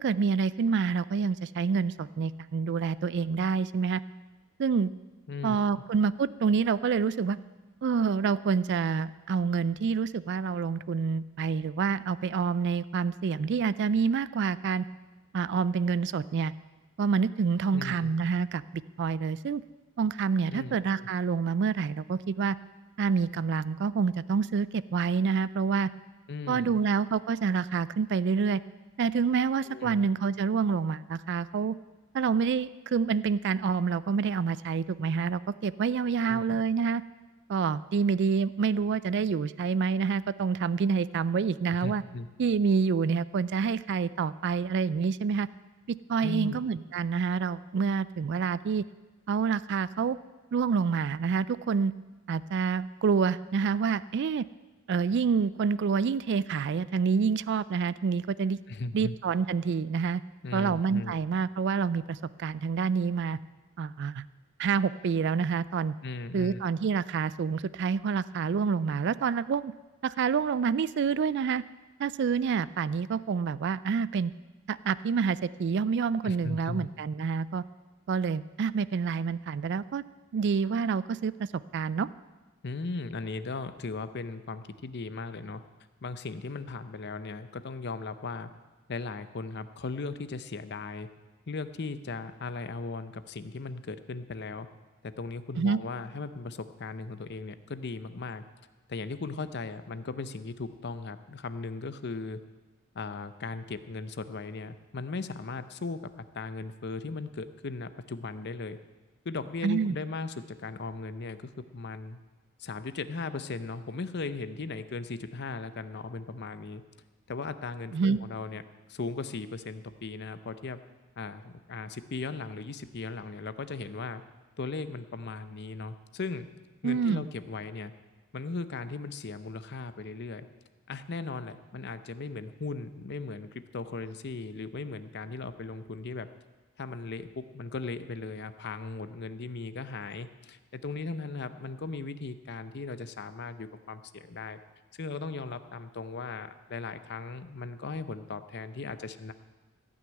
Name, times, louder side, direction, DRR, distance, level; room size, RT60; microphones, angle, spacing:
voice 1, 0.0-4.0 4.6-4.9 5.4-7.4 7.8-14.8 15.3-16.5 17.0-18.6 19.0-19.6 20.0-22.6 23.0-25.9 26.5-28.6 29.0-31.8 32.1-37.0 37.5-42.0 42.4-45.5 45.9-48.8 49.3-50.2 50.5-51.9 52.3-54.5 54.9-58.6 58.9-60.2 60.5-63.4 63.8-64.3 64.6-66.0 66.3-69.7 70.0-71.6 72.0-74.3 74.7-77.6 78.1-80.0 80.3-82.1 95.6-95.8 109.6-109.9 117.9-118.2 126.8-127.2, right 5 dB, 55° right, 18 dB, 0.3 m, -27 dB
voice 2, 5.3-5.8 17.7-18.1 20.5-21.1 26.3-26.8 29.7-30.1 36.2-36.6 41.8-42.3 46.2-46.6 58.7-59.2 60.4-61.2 66.0-66.6 76.2-76.9 82.6-85.6 86.0-88.5 88.9-91.1 91.5-94.7 95.0-98.4 98.9-102.4 102.9-108.8 109.2-112.2 112.6-116.8 117.3-118.6 118.9-120.8 121.2-124.2 124.6-126.5 126.8-127.9 128.3-130.5 130.9-136.3 136.8-144.6 145.0-149.3, left 3 dB, 50° left, 12 dB, 0.7 m, -37 dB
15.0 x 6.3 x 9.1 m, 1.2 s
head